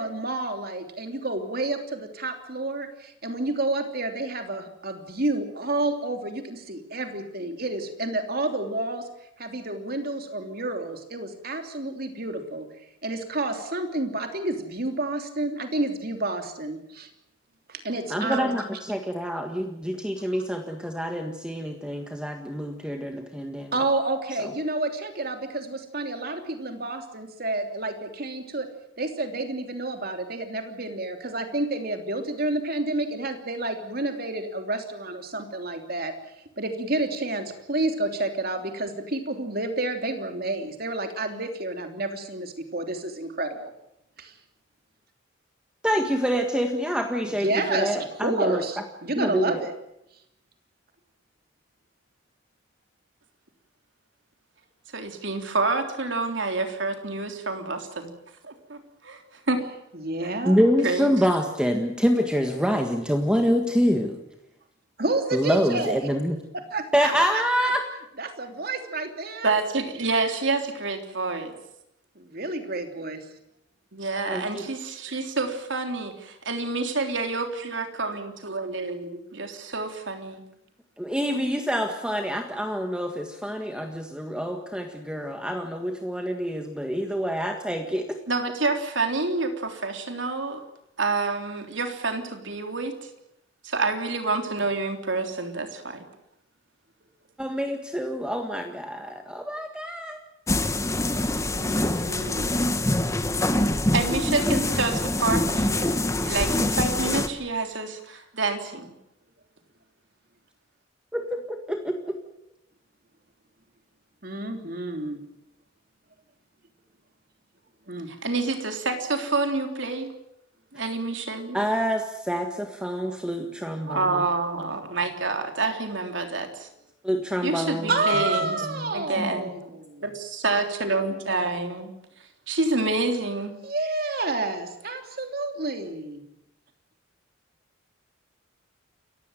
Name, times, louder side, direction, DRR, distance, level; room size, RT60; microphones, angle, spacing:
voice 1, 0.0-9.1 9.4-12.7 13.0-17.1 17.7-18.5 23.7-28.7 29.0-36.1 36.6-43.7 44.2-44.3 47.4-49.7 59.9-60.6 65.0-66.0 66.5-67.7 68.2-69.6 72.1-73.2 101.5-102.6 114.2-115.3 117.9-118.1 127.9-130.0 133.6-136.2, right 2 dB, 50° right, 6 dB, 3.2 m, -29 dB
voice 2, 18.1-23.7 24.4-24.5 45.8-48.6 49.2-49.6 60.4-64.2 65.3-66.4 66.9-67.8 74.3-74.6 81.0-88.2 97.4-100.2 103.4-103.5 111.1-112.0 121.5-124.3 127.0-127.9 128.7-128.9 129.2-129.4, equal, 5° right, 4 dB, 1.7 m, -26 dB
voice 3, 54.9-58.1 58.4-59.2 59.5-59.6 60.2-60.3 60.8-61.1 69.4-71.5 73.9-80.4 88.3-90.6 91.0-93.1 93.6-96.0 103.9-108.9 118.1-120.1 120.7-121.6 123.9-126.7 127.4-128.6 128.9-129.7 130.0-131.9 132.5-133.5, right 3 dB, 70° right, 5 dB, 3.6 m, -28 dB
sound 1, 100.5-107.3, left 1 dB, 15° left, 1.4 m, -25 dB
28.0 x 15.5 x 9.1 m, 0.82 s
head